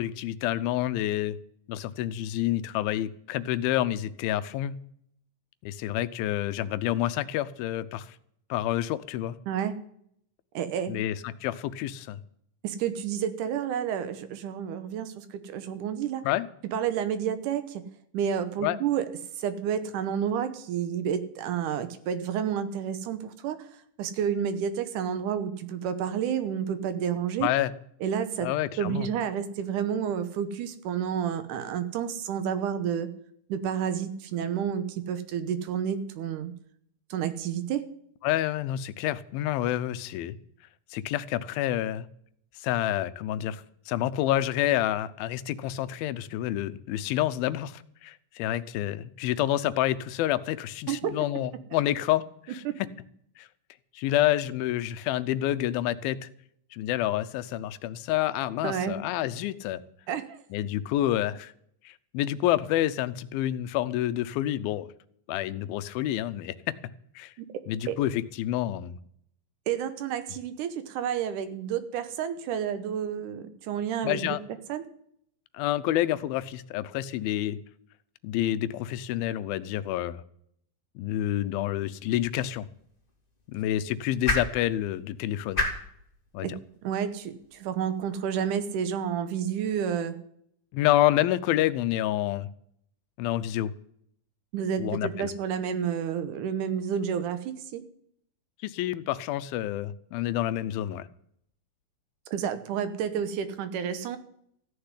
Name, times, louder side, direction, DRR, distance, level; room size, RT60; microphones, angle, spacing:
voice 1, 0.0-1.4 1.7-4.8 5.6-8.2 8.5-9.4 10.9-12.2 16.2-16.5 18.6-18.8 27.4-27.7 28.4-29.1 38.2-40.4 40.9-42.1 42.6-52.6 53.4-53.5 54.0-56.3 56.7-59.8 60.5-61.5 61.9-64.9 65.3-66.6 67.2-67.3 67.7-69.0 74.0-74.4 75.5-77.6 78.2-80.2 81.0-82.7 83.5-85.6 86.3-86.6 90.7-92.5 93.2-93.7 94.8-95.3 98.6-101.1, left 13 dB, 85° left, 14 dB, 2.5 m, -28 dB
voice 2, 10.5-10.9 12.6-16.3 16.7-17.8 18.1-19.1 19.4-23.6 24.0-27.5 28.0-28.5 28.8-33.1 33.5-36.5 37.1-37.8 50.9-51.0 52.7-52.8 58.6-59.0 60.1-60.4 67.9-68.0 69.7-74.4 74.7-74.9 86.4-86.5 86.8-90.2 94.5-97.8 102.3-104.2, right 8 dB, 70° right, 10 dB, 2.3 m, -30 dB
sound 1, 82.4-88.7, left 2 dB, 15° left, 2.2 m, -36 dB
14.5 x 6.8 x 9.8 m, 0.69 s
omnidirectional pair, 4.2 m